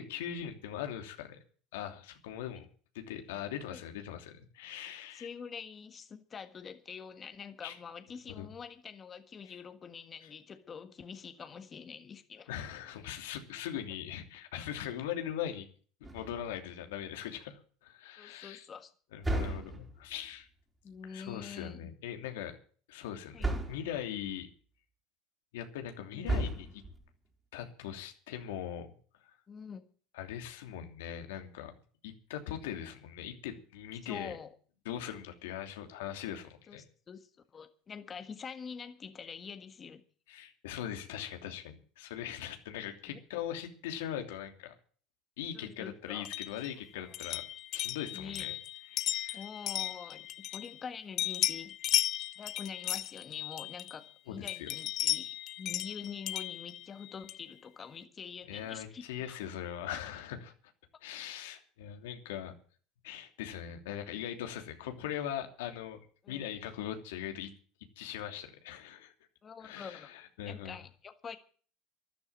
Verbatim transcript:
きゅうじゅうねんってもあるんですかね。あ、そこもでも出て、あ、出てますよね、出てますよね。それぐらいスタートだったような、なんかまあ私生まれたのがきゅうじゅうろくねんなんでちょっと厳しいかもしれないんですけど。す、すぐに、あ、そうですか生まれる前に戻らないとじゃダメですか、じゃあ。そうそうそう。なるほど。うそうっすよーん。ね。え、なんか、そうですよね。はい。未来、やっぱりなんか未来に行ったとしても、うん。あれっすもんね。なんか、行ったとてですもんね。行ってみてそう。どうするんだっていう話を、話ですもんそうね。そうそう。なんか悲惨になっていたら嫌ですよね。えそうです。確かに確かに。それ、だってなんか結果を知ってしまうとなんか、いいそう結果だったらいいでそうそすけど、悪い結果だったらしんどいですう。もんね。ね。もう、これからの人生、辛くなりますよね。もう、なんか、そう未来ですよ。に行って、にじゅうねんごにめっちゃ太ってるとか、めっちゃ嫌なんでいやー、めっすけど。ちゃ嫌っすよ、それは。いや、なんか、ですよね。なんか意外とそうですね。こ、これは、あの、未来、うん。過去どっちゃ意外とい一致しましたね。うん。なるほど。なんか、やっぱり、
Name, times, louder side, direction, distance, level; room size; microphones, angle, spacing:
voice 1, 0.0-1.4 1.7-2.7 2.9-5.3 7.6-7.7 8.4-8.5 9.5-9.6 12.5-15.7 16.0-18.7 19.1-20.5 21.0-22.6 22.9-24.5 25.5-26.8 27.5-28.9 30.1-31.7 32.0-34.3 34.8-36.8 40.3-44.7 45.4-47.4 47.7-48.5 48.9-49.4 54.3-54.7 58.5-60.5 61.0-62.5 63.0-66.0 66.3-67.5 68.0-69.1 69.6-70.8, left 10 dB, 85° left, 3.0 m, -40 dB
voice 2, 5.1-12.5 18.2-18.9 20.8-21.8 23.3-23.6 26.1-26.3 29.5-29.9 34.1-34.5 36.7-40.0 43.1-43.2 45.5-46.3 48.1-48.6 49.3-51.7 52.4-59.4 66.2-66.6 69.4-70.1 70.4-71.4, left 6 dB, 25° left, 1.6 m, -46 dB
sound 1, 16.0-16.7 19.2-20.1 23.4-24.0 26.3-27.1, right 1 dB, 10° right, 3.9 m, -34 dB
sound 2, 46.2-50.9 51.2-54.1 54.5-57.5, left 13 dB, 45° left, 0.7 m, -35 dB
13.0 x 11.5 x 7.5 m
supercardioid pair, 125°, 0 cm